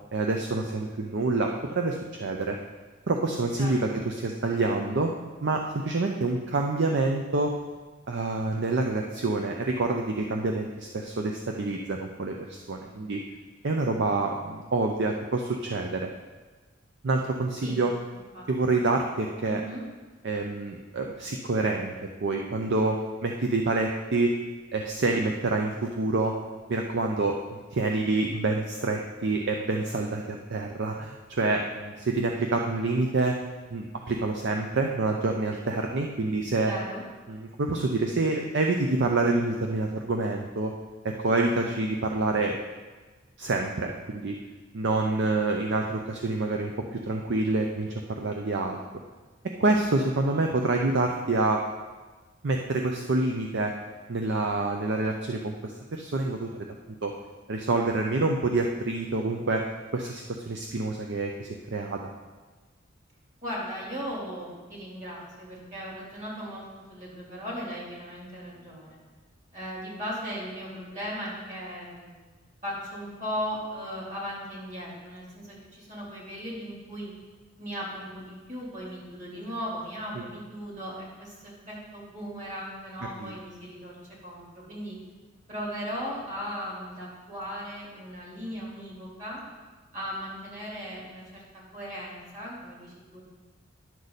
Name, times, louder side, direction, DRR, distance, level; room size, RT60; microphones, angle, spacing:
voice 1, 0.1-2.6 3.1-5.1 5.4-7.5 8.1-13.2 13.6-16.1 17.0-17.9 18.5-19.6 20.2-21.9 22.2-24.3 24.7-26.3 26.7-33.4 33.7-36.7 37.3-40.7 41.0-42.6 43.4-44.3 44.7-48.8 49.6-51.6 52.4-53.7 54.1-56.7 57.0-57.1 57.5-59.6 59.9-62.0 80.2-80.3 83.2-83.3, right 3 dB, 60° right, 2 dB, 0.6 m, -27 dB
voice 2, 3.6-4.0 17.6-17.8 18.1-18.5 18.7-18.8 19.4-19.8 36.6-37.0 63.4-69.0 69.5-72.2 72.6-77.1 77.6-84.0 84.2-85.0 85.5-89.4 89.9-93.2, equal, 40° right, -5 dB, 3.3 m, -37 dB
10.5 x 6.5 x 4.1 m, 1.3 s
head